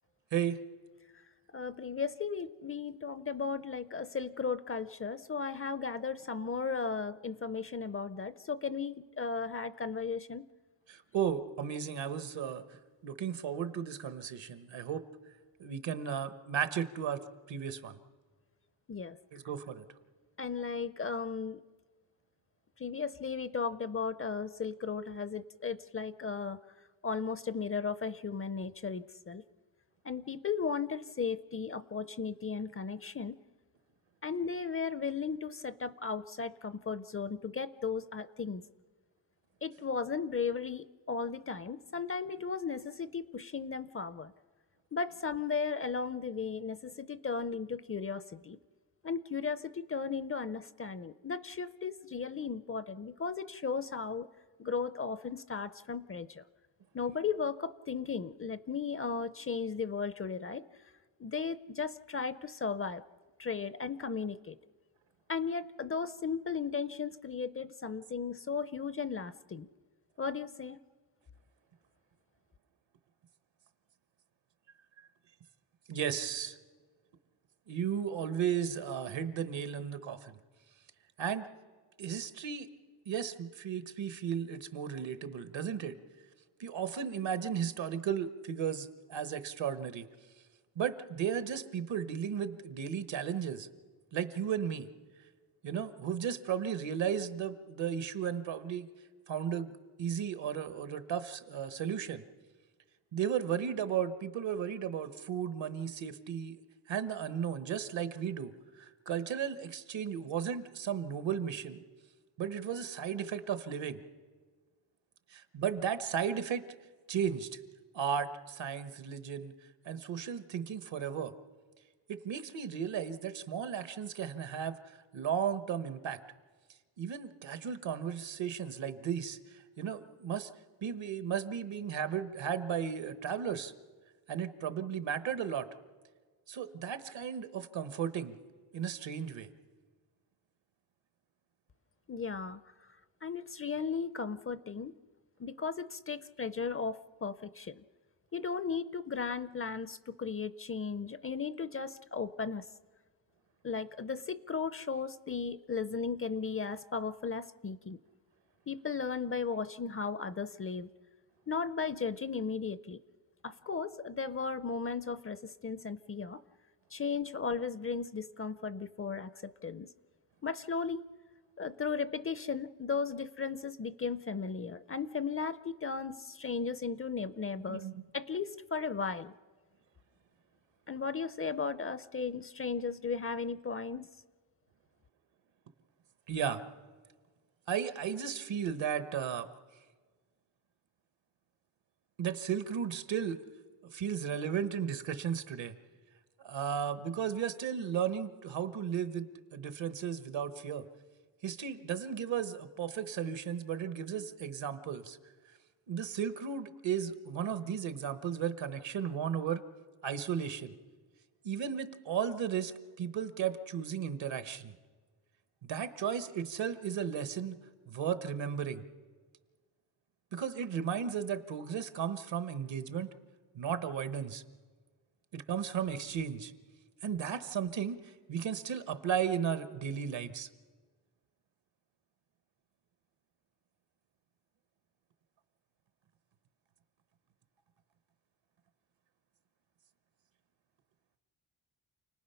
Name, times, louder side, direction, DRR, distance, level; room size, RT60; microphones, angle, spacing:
voice 1, 1.5-10.5 18.9-19.2 20.4-21.6 22.8-26.6 27.0-29.4 30.0-33.4 34.2-38.6 39.6-44.3 44.9-48.6 49.0-54.3 54.6-56.4 56.9-60.6 61.2-63.0 63.4-64.6 65.3-69.7 70.2-70.8 142.1-142.6 143.2-144.9 145.4-147.8 148.3-152.6 153.6-158.0 158.7-160.9 161.5-163.0 163.4-166.4 166.9-169.9 170.4-171.1 171.6-177.8 178.1-179.3 180.9-184.1, left 5 dB, 30° left, 15 dB, 0.5 m, -36 dB
voice 2, 10.9-12.6 13.0-15.0 15.6-17.2 17.5-18.0 19.3-19.8 75.0-75.1 75.9-76.6 77.7-80.4 81.2-81.5 82.0-82.7 83.1-85.9 86.6-90.1 90.7-93.7 94.1-94.9 95.6-98.9 99.3-102.2 103.1-106.6 106.9-111.8 112.4-114.0 115.3-116.7 117.1-117.6 117.9-119.5 119.8-121.3 122.1-126.2 127.0-130.5 130.8-133.7 134.3-135.7 136.5-138.4 138.7-139.5 177.7-178.0 186.3-186.6 187.7-189.5 192.2-193.4 193.9-195.8 196.4-199.3 199.5-200.9 201.4-205.2 205.9-209.6 210.0-210.7 211.4-212.7 213.0-214.8 215.7-217.6 217.9-218.8 220.3-223.1 223.5-224.4 225.3-226.5 227.0-230.5, right 8 dB, 75° right, 11 dB, 1.2 m, -35 dB
29.0 x 19.0 x 5.7 m, 1.5 s
cardioid pair, 95°, 45 cm